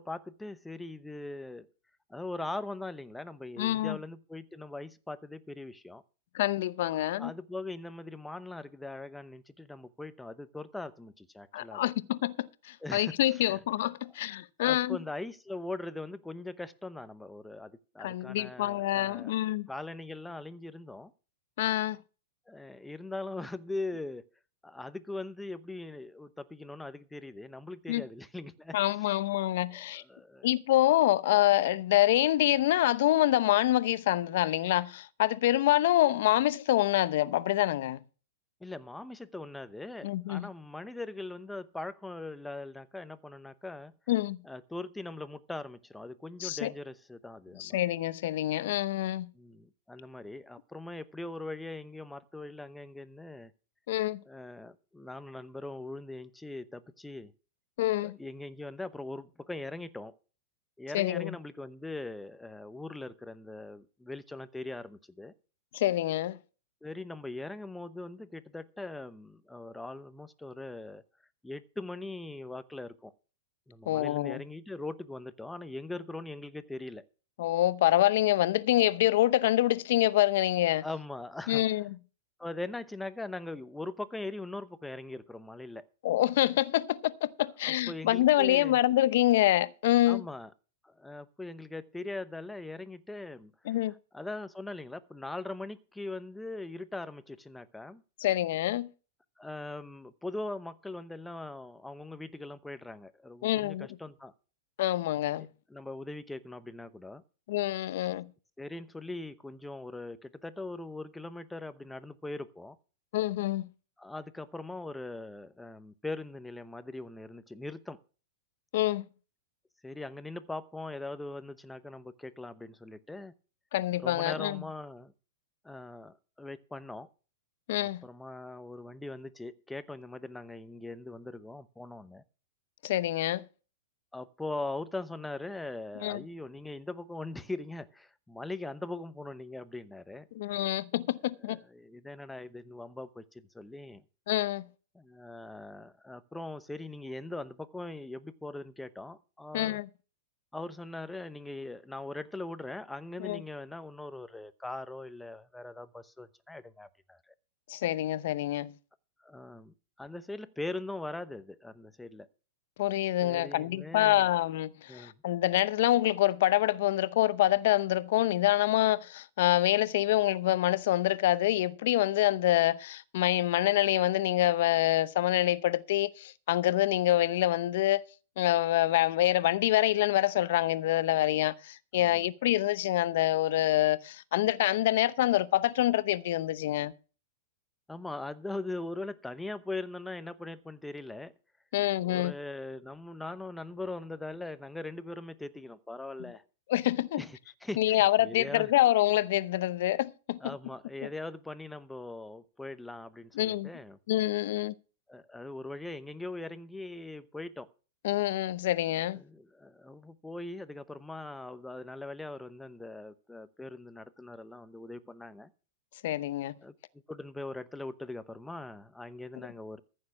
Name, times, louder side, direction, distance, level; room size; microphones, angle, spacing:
voice 1, 0.0-1.7 2.1-6.0 6.9-11.8 12.8-13.6 14.6-19.4 19.7-21.1 22.5-24.3 24.6-28.8 29.7-30.5 38.6-43.9 44.4-47.8 49.3-53.5 54.3-57.3 58.0-60.1 60.8-65.3 66.8-71.0 71.4-73.1 73.7-77.0 80.8-81.6 82.4-85.8 87.6-88.8 90.0-90.5 90.8-93.8 94.1-98.0 99.4-104.3 105.7-107.2 108.6-112.8 114.0-118.0 119.8-123.3 124.0-125.1 125.6-127.1 127.8-132.2 134.1-140.3 141.4-144.0 144.9-149.8 150.5-157.3 159.2-162.3 163.2-164.3 164.9-165.1 182.0-182.2 187.9-191.3 192.0-196.4 197.2-198.7 200.4-204.0 205.1-207.7 209.1-215.5 216.6-216.7 217.1-219.8, left 2 dB, 5° left, 0.8 m, -41 dB
voice 2, 3.6-4.0 6.3-7.3 11.5-15.0 18.0-19.7 21.6-22.0 27.9-28.0 28.7-30.0 30.4-38.0 40.0-40.5 44.1-44.4 46.4-46.7 47.6-49.3 53.9-54.2 57.8-58.2 60.9-61.3 65.7-66.4 73.9-74.4 77.4-80.8 81.5-82.0 86.0-90.2 93.7-93.9 98.2-98.9 103.4-103.9 104.8-105.5 107.5-108.3 113.1-113.7 118.7-119.0 123.7-124.6 127.7-128.0 132.8-133.5 136.0-136.2 140.3-141.6 144.3-144.6 149.5-149.9 153.2-153.4 157.7-158.7 162.8-178.0 178.4-186.9 191.7-192.3 196.7-197.2 197.8-200.5 203.4-203.7 204.1-204.7 208.0-209.2 216.0-216.5, left 14 dB, 65° left, 0.8 m, -26 dB
14.5 x 6.5 x 6.0 m
hypercardioid pair, 135°, 0 cm